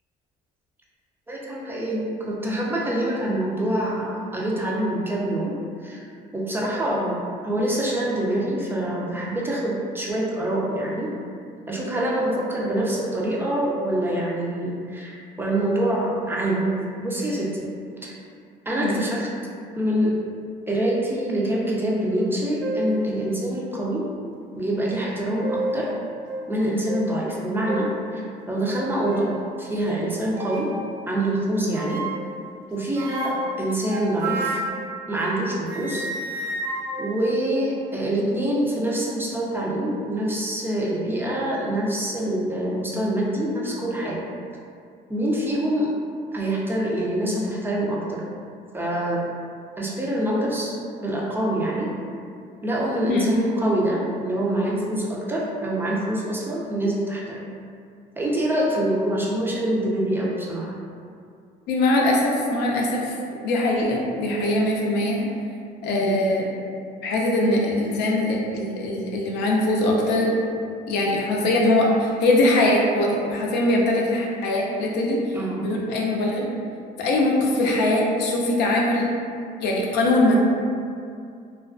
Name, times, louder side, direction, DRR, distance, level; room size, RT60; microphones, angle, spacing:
voice 1, 1.3-5.6 5.8-6.1 6.3-7.1 7.4-11.1 11.7-16.7 17.0-17.7 18.0-18.1 18.7-19.3 19.8-20.2 20.7-24.1 24.6-25.9 26.5-29.3 29.6-30.7 31.1-32.0 32.7-34.6 35.1-36.1 37.0-44.2 45.1-45.9 46.3-48.2 48.7-49.3 49.8-51.9 52.6-57.5 58.2-60.7 65.9-66.2 75.3-75.7, right 1 dB, 15° right, -4 dB, 0.4 m, -25 dB
sound 1, 22.2-22.3 22.6-23.0 23.7-23.8 25.1-25.8 26.3-26.4 26.9-27.1 27.6-27.9 28.6-29.3 30.3-30.8 31.7-32.3 32.9-35.4 35.7-38.0, right 2 dB, 80° right, 0.4 m, -31 dB
voice 2, 61.7-63.1 63.4-65.3 65.8-66.5 67.0-70.3 70.9-75.2 75.6-76.5 77.0-79.1 79.6-80.4, left 1 dB, 80° left, -2 dB, 0.5 m, -22 dB
2.3 x 2.2 x 2.4 m, 2.3 s
cardioid pair, 110°, 17 cm